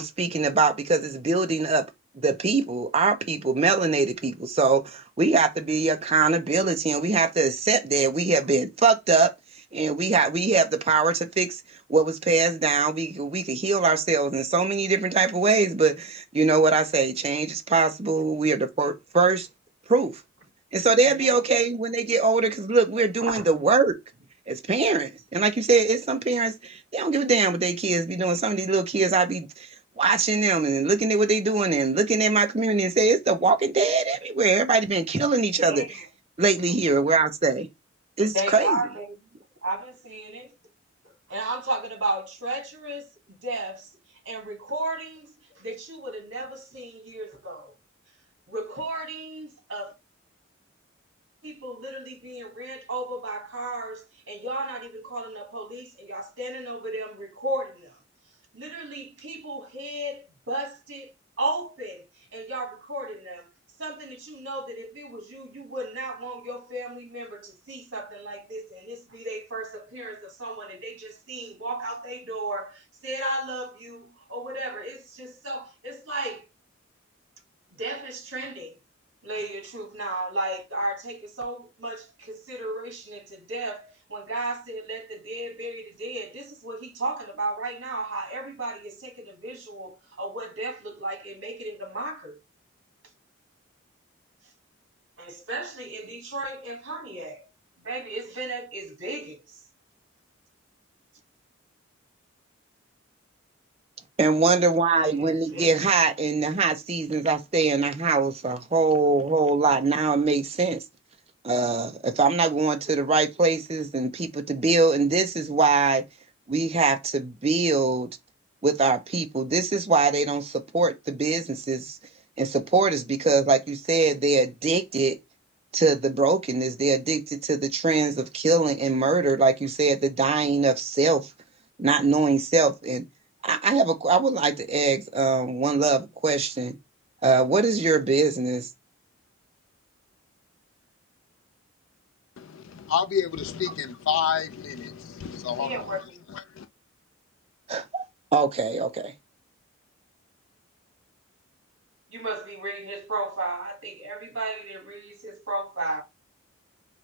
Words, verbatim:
speaking about, because it's building up the people, our people, melanated people. So we have to be accountability, and we have to accept that we have been fucked up, and we have we have the power to fix what was passed down. We we could heal ourselves in so many different type of ways. But you know what I say, change is possible. We are the first proof, and so they'll be okay when they get older. Because look, we're doing the work as parents, and like you said, it's some parents, they don't give a damn what their kids be doing. Some of these little kids, I be watching them and looking at what they doing and looking at my community and say it's the Walking Dead everywhere. Everybody been killing each other lately here where I stay. It's they crazy. Are, they, I've been seeing it, and I'm talking about treacherous deaths and recordings that you would have never seen years ago. Recordings of people literally being ran over by cars, and y'all not even calling the police, and y'all standing over them recording them. Literally, people head busted open, and y'all recording them. Something that you know that if it was you, you would not want your family member to see something like this, and this be their first appearance of someone that they just seen walk out their door, said I love you, or whatever. It's just so, it's like, death is trending, lady of truth now. Like, are taking so much consideration into death. When God said, let the dead bury the dead, this is what he's talking about right now, how everybody is taking a visual of what death looked like and making it a mockery. Especially in Detroit and Pontiac. Baby, it's been at its biggest. And wonder why when it get hot in the hot seasons, I stay in the house a whole, whole lot. Now it makes sense. Uh, if I'm not going to the right places and people to build, and this is why we have to build with our people. This is why they don't support the businesses and support us, because like you said, they're addicted to the brokenness. They're addicted to the trends of killing and murder. Like you said, the dying of self, not knowing self. And I, I have a, I would like to ask um, One Love question. Uh, what is your business? I'll be able to speak in five minutes. So hold on. Okay, okay. You must be reading his profile. I think everybody that reads his profile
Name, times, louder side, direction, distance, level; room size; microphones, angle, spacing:
voice 1, 0.0-1.8 2.2-9.3 9.7-11.6 11.9-19.5 19.9-20.2 20.7-24.0 24.5-29.7 30.0-35.8 36.4-37.7 38.2-38.7 104.2-110.8 111.4-116.0 116.5-118.1 118.6-122.0 122.4-125.2 125.7-131.3 131.8-133.0 133.4-136.8 137.2-138.7 147.7-148.0 148.3-149.1, right 3 dB, 30° right, 0.5 m, -22 dB
voice 2, 21.1-21.4 23.3-23.4 35.6-36.0 38.3-40.5 41.0-43.9 44.3-47.7 48.5-49.9 51.4-58.0 58.5-61.1 61.4-63.5 63.8-76.5 77.7-78.8 79.2-92.4 95.2-97.4 97.8-99.6 105.0-105.7 145.6-146.2 152.1-156.0, right 1 dB, 70° right, 1.9 m, -34 dB
voice 3, 142.4-145.9 146.5-146.7, left 8 dB, 80° left, 0.4 m, -28 dB
4.1 x 3.0 x 3.1 m
head